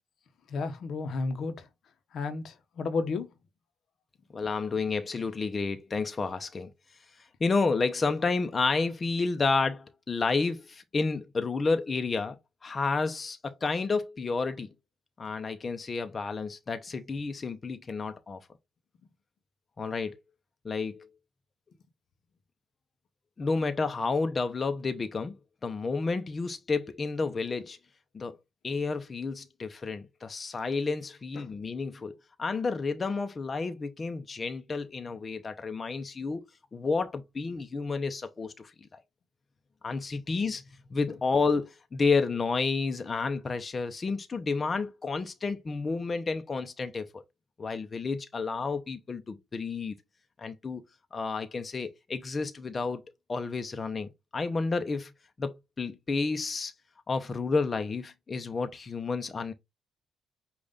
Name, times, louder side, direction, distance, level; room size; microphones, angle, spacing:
voice 1, 0.5-1.6 2.1-3.3 31.4-31.5, left 4 dB, 65° left, 0.8 m, -32 dB
voice 2, 4.3-6.7 7.2-12.4 12.6-14.7 15.2-18.4 19.8-20.2 20.6-21.1 23.4-25.3 25.6-27.8 28.1-28.4 28.6-36.4 36.7-39.0 39.8-40.6 40.9-47.2 47.6-49.9 50.4-50.8 51.1-53.0 53.3-55.1 55.4-56.7 57.1-59.5, left 4 dB, 35° left, 0.7 m, -30 dB
5.3 x 2.5 x 3.8 m
cardioid pair, 90°, 0 cm